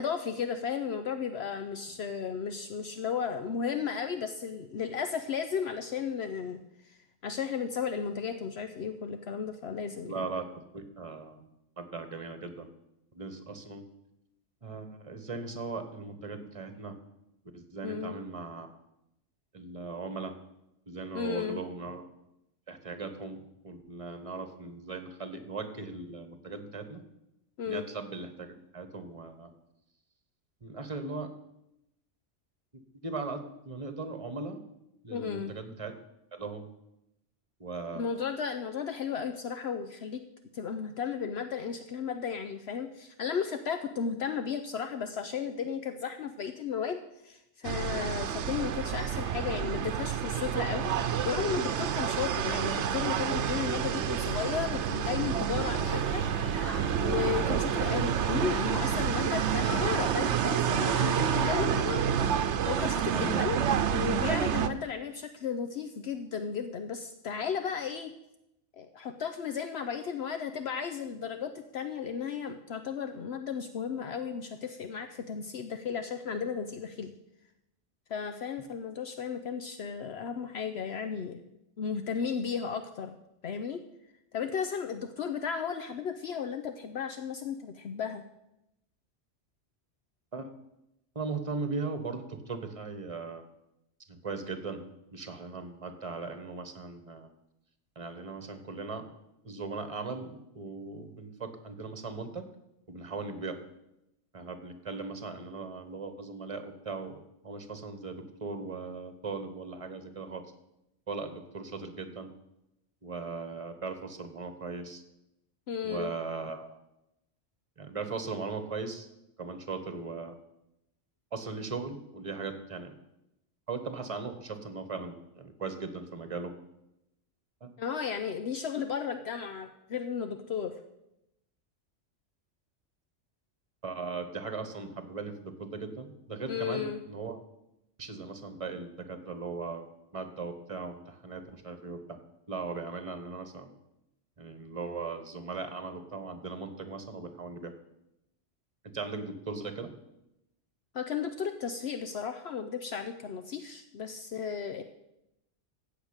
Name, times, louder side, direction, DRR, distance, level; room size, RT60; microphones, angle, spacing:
voice 1, 0.0-7.0 7.2-10.1 17.8-18.2 21.1-21.6 27.6-27.8 35.1-35.5 37.9-40.2 40.5-50.9 51.2-56.2 57.0-62.1 62.7-63.6 63.9-68.1 68.8-77.1 78.1-81.4 81.8-83.2 83.4-83.8 84.3-88.2 115.7-116.1 127.8-130.7 136.5-137.0 150.9-154.8, left 7 dB, 65° left, 8 dB, 0.9 m, -34 dB
voice 2, 10.1-10.5 10.7-11.5 11.8-12.7 13.1-13.8 14.6-17.0 17.5-18.7 19.5-20.3 20.9-22.0 22.7-27.0 27.7-29.5 30.6-31.3 32.7-34.6 35.0-35.9 36.3-36.7 37.6-38.1 57.3-57.6 63.1-63.4 90.3-90.5 91.1-93.5 94.1-94.8 95.1-97.3 97.9-99.0 99.4-102.4 102.9-103.6 104.3-107.2 107.4-110.4 111.1-112.3 113.0-115.0 115.8-116.8 117.8-119.1 119.4-120.3 121.3-122.9 123.7-126.5 127.6-127.7 133.8-137.4 138.0-142.2 142.5-143.7 144.4-147.7 148.9-149.9, right 4 dB, 30° right, 8 dB, 1.3 m, -38 dB
sound 1, 47.6-64.7, right 8 dB, 80° right, 1.0 m, -29 dB
Human group actions, 55.8-61.7, equal, ahead, 3.3 m, -42 dB
15.0 x 5.2 x 8.8 m, 0.86 s
omnidirectional pair, 1.2 m